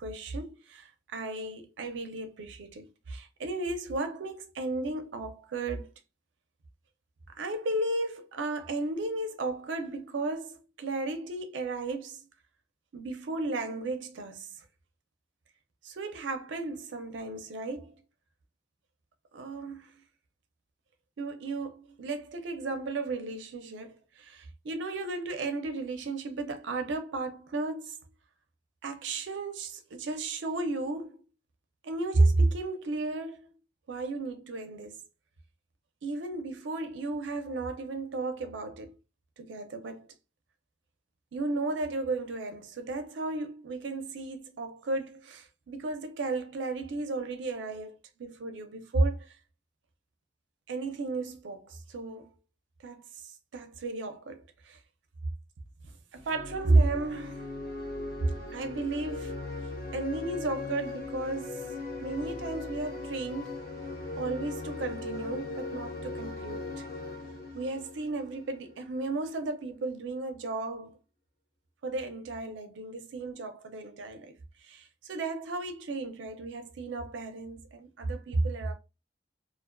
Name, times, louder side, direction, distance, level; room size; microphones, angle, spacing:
voice 1, 0.0-5.9 7.4-12.2 12.9-14.5 15.8-18.0 19.3-19.9 21.2-28.0 28.8-31.2 31.8-33.5 33.9-35.0 36.0-39.0 39.4-40.1 41.3-49.4 50.7-52.3 52.8-54.8 55.8-57.4 58.5-59.4 59.9-61.6 62.0-63.6 64.2-66.9 67.5-71.0 71.8-74.4 74.6-78.7, right 2 dB, 85° right, 0.5 m, -33 dB
sound 1, 56.1-68.8, left 3 dB, 50° left, 0.7 m, -39 dB
2.3 x 2.3 x 2.2 m
head